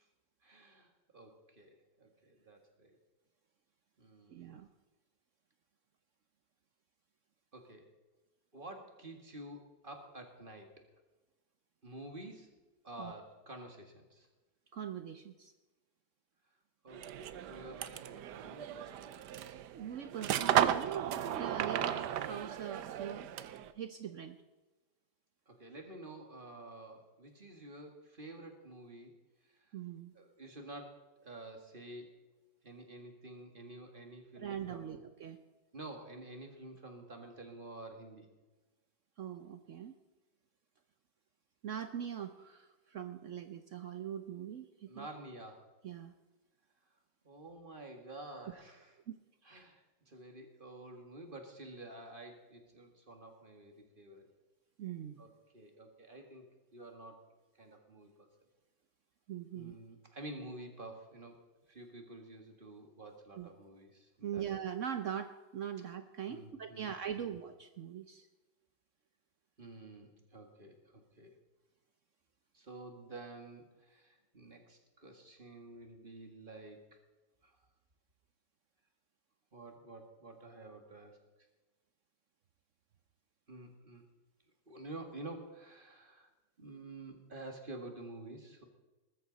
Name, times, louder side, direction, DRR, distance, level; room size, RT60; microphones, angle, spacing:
voice 1, 0.4-3.0 4.0-4.5 7.5-7.9 8.5-10.8 11.8-12.5 12.8-14.3 16.8-19.1 25.5-29.1 29.5-29.7 30.1-32.2 32.6-35.0 35.7-38.3 44.9-45.7 47.2-48.9 49.4-54.3 55.2-57.2 57.6-58.3 59.5-61.4 61.7-64.5 66.3-66.9 67.2-67.3 69.6-71.4 72.5-77.0 77.4-77.5 79.5-81.2 83.5-84.0 84.7-86.3 86.6-88.6, right 2 dB, 25° right, 4 dB, 2.0 m, -50 dB
voice 2, 4.3-4.7 13.0-13.1 14.7-15.5 19.7-23.3 23.7-24.4 29.7-30.1 34.4-35.4 39.2-39.9 41.6-45.1 45.8-46.1 49.1-49.2 54.8-55.2 59.3-59.8 63.4-63.5 64.2-68.3, right 9 dB, 90° right, 9 dB, 0.6 m, -42 dB
sound 1, 16.9-23.7, right 11 dB, 65° right, 1.1 m, -35 dB
20.0 x 14.0 x 4.1 m, 1.2 s
omnidirectional pair, 2.2 m